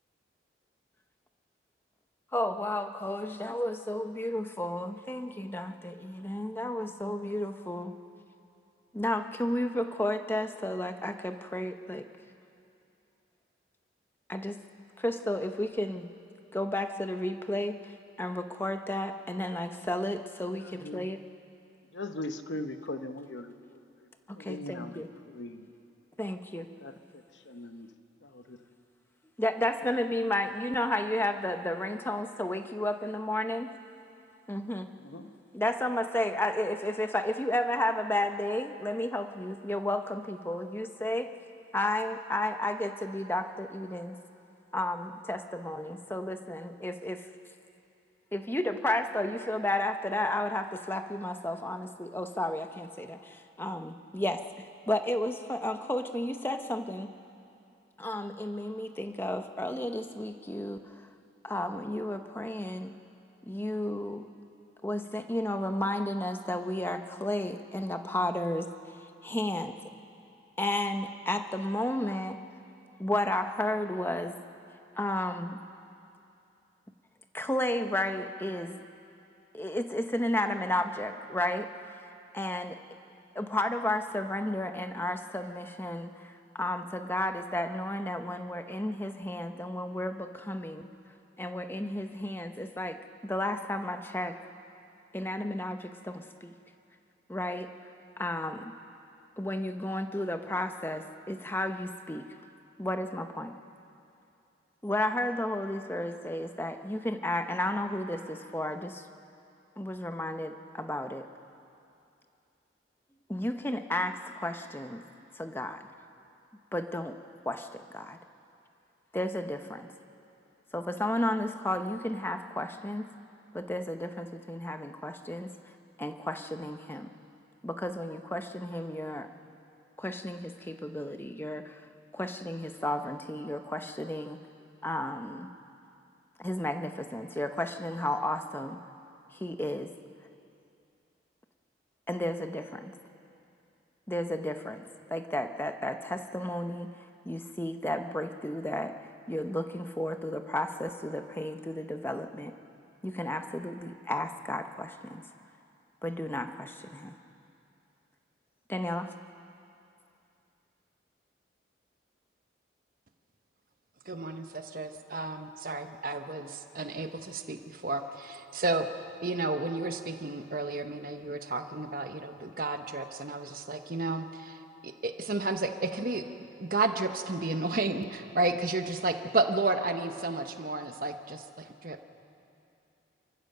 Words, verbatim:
Oh, wow, coach. That was so beautiful. Thank you, doctor Eden. That was so beautiful. Now, can we record that so like I could pray like I just Crystal, if we can go back to the replay and record that and then like sell it so we can play it. Just do a screen recording when you're Okay, thank you. Thank you. That section and that would That that's gonna be my. You know how you have the the ringtones to wake you up in the morning. Mm-hmm. That's what I'm gonna say. I, if if if, I, if you ever have a bad day, let me help you. You're welcome, people. You say, I I I get to be doctor Eden's um, testimony. So listen, if if if you depressed or you feel bad after that, I would have to slap you myself, honestly. Oh, sorry, I can't say that. Um, yes, but it was fun. Um, Coach, when you said something. Um, it made me think of earlier this week. You, um, when you were praying, you was you know reminding us that we are clay in the potter's hands, and at the moment, what I heard was um, clay. Right? Is it's it's an inanimate object, right? And a part of our surrender and our submission um, to God is that knowing that when we're in His hands and when we're becoming and we're in His hands, it's like the last time I checked, inanimate objects don't speak, right? Um, when you're going through the process, it's how you speak. What is my point? What I heard the Holy Spirit say is that you can act, and I don't know who this is for, I just was reminded about it. You can ask questions to God, but don't question God. There's a difference. So for someone on this call, you can have questions, but there's a difference between having questions and questioning Him. Because when you question Him, you're questioning His capability, you're questioning His sovereignty, you're questioning um, His magnificence, you're questioning how awesome He is. And there's a difference. There's a difference. Like that, that, that testimony you seek, that breakthrough that you're looking for through the process, through the pain, through the development. You can absolutely ask God questions, but do not question Him. Daniela? Good morning, sisters. Um, sorry, I was unable to speak before. So, you know, when you were speaking earlier, Mina, you were talking about, you know, the God drips, and I was just like, you know, it, sometimes it, it can be, God drips can be annoying, right? Because you're just like, but Lord, I need so much more. And it's like, just like drip,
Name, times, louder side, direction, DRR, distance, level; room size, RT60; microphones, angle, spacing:
voice 1, 2.3-7.9 8.9-12.1 14.3-14.6 15.0-16.1 16.5-21.2 24.3-25.1 26.2-26.7 29.4-33.7 34.5-34.9 35.5-41.3 41.7-44.2 44.7-47.3 48.3-57.1 58.0-61.1 61.4-63.0 63.5-64.3 64.8-68.7 69.2-69.7 70.6-72.4 73.0-74.3 74.9-75.6 77.3-78.8 79.5-81.9 82.3-82.8 83.3-90.9 91.4-94.4 95.1-96.5 97.3-97.7 98.2-98.7 99.4-102.2 102.8-103.6 104.8-109.1 109.8-111.3 113.3-115.0 115.4-115.9 116.7-117.2 117.5-118.2 119.1-119.9 120.7-123.1 123.5-125.5 126.0-127.1 127.6-129.3 130.0-131.8 132.1-134.4 134.8-135.5 136.4-138.8 139.3-139.9 142.1-142.9 144.1-144.8 145.1-148.9 149.3-152.5 153.0-155.2 156.0-157.1 158.7-159.1, left 1 dB, 10° left, 7 dB, 0.8 m, -32 dB
voice 2, 20.6-21.0 21.9-24.1 24.4-25.7 26.8-27.9 28.2-28.6 35.0-35.3, left 1 dB, 80° left, 9 dB, 1.0 m, -40 dB
voice 3, 164.1-168.9 169.2-176.2 176.6-182.0, right 2 dB, 50° right, 7 dB, 1.0 m, -32 dB
28.5 x 14.5 x 6.7 m, 2.6 s
head